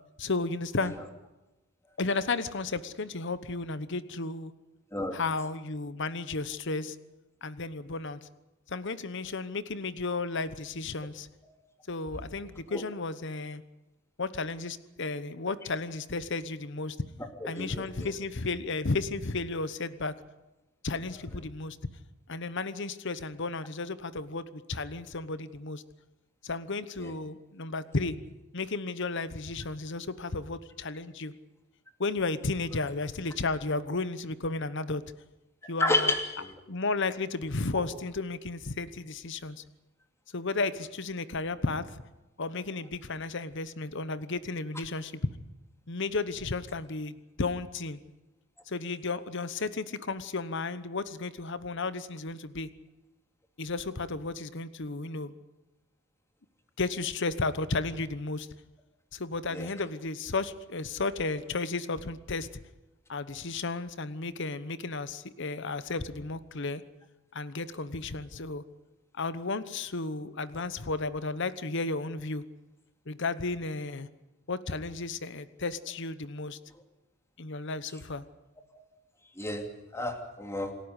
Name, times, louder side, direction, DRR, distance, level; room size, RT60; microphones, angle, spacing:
voice 1, 0.2-0.9 2.0-4.5 5.1-7.0 7.4-8.3 8.7-11.3 11.9-13.6 14.2-17.0 17.4-20.1 20.8-21.8 22.3-25.8 26.4-28.2 28.5-31.3 32.0-35.0 35.7-36.1 36.7-39.6 40.3-42.0 42.4-45.2 45.9-48.0 48.7-52.7 53.6-55.3 56.8-58.5 59.1-62.5 63.1-66.8 67.3-68.6 69.2-72.4 73.1-74.1 74.5-76.6 77.4-78.2, left 3 dB, 65° left, 14 dB, 1.1 m, -33 dB
voice 2, 17.4-18.1 27.0-27.1 35.8-36.6 59.5-59.7 79.4-79.7 79.9-80.8, left 2 dB, 15° left, 4 dB, 2.8 m, -31 dB
27.5 x 12.0 x 9.9 m, 1.0 s
head